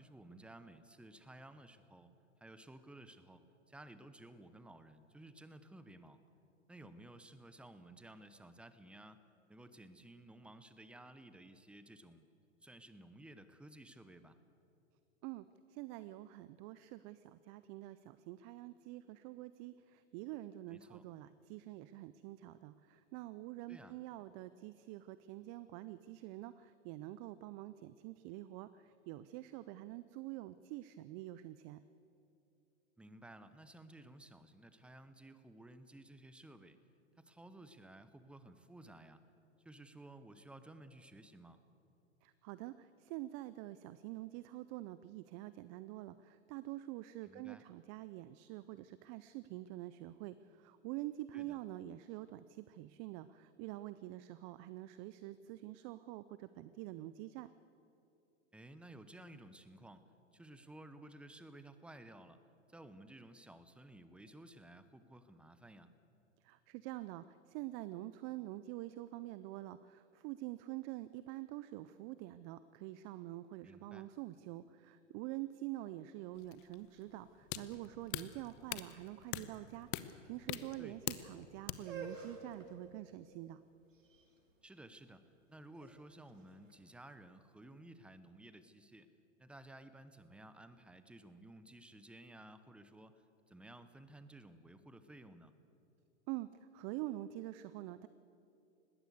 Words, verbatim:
就是我们家每次插秧的时候，还有收割的时候，家里都只有我跟老人，就是真的特别忙。那有没有适合像我们这样的小家庭呀，能够减轻农忙时的压力的一些这种算是农业的科技设备吧？嗯，现在有很多适合小家庭的小型插秧机和收割机，一个人就能没错，操作了，机身也是很轻巧的。那无人对呀、喷药的机器和田间管理机器人呢，也能够帮忙减轻体力活儿。有些设备还能租用，既省力又省钱。明白了。那像这种小型的插秧机和无人机这些设备，它操作起来会不会很复杂呀？就是说我需要专门去学习吗？好的，现在的小型农机操作呢，比以前要简单多了，大多数是跟着明白。厂家演示或者是看视频就能学会。无人机对的。喷药呢，也是有短期培训的，遇到问题的时候还能随时咨询售后或者本地的农机站。哎，那有这样一种情况，就是说如果这个设备它坏掉了，在我们这种小村里维修起来会不会很麻烦呀？是这样的，现在农村农机维修方便多了，附近村镇一般都是有服务点的，可以上门或者是帮忙明白。送修。无人机呢也是有远程指导，那如果说零件坏了，还能快递到家。平时多联对。系厂家或者农机站就会更省心的。是的，是的。那如果说像我们几家人合用一台农业的机械，那大家一般怎么样安排这种用机时间呀？或者说怎么样分摊这种维护的费用呢？嗯，合用农机的时候呢，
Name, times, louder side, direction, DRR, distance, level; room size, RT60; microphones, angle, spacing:
voice 1, 0.0-2.1 2.4-6.2 6.7-12.3 12.6-14.4 20.7-21.0 23.7-24.0 33.0-36.8 37.2-39.2 39.6-41.6 47.2-47.6 51.3-51.6 58.5-60.1 60.3-62.4 62.7-65.9 73.6-74.1 80.8-81.0 84.6-89.1 89.4-95.6, right 1 dB, 5° right, 11 dB, 0.8 m, -56 dB
voice 2, 15.2-31.8 42.2-57.5 66.4-83.6 96.3-98.1, right 16 dB, 25° right, 15 dB, 0.4 m, -46 dB
sound 1, 76.4-81.7, left 15 dB, 40° left, 1.0 m, -44 dB
sound 2, 81.7-87.6, right 4 dB, 90° right, 2.6 m, -52 dB
20.5 x 16.0 x 8.2 m, 2.8 s
hypercardioid pair, 115°, 37 cm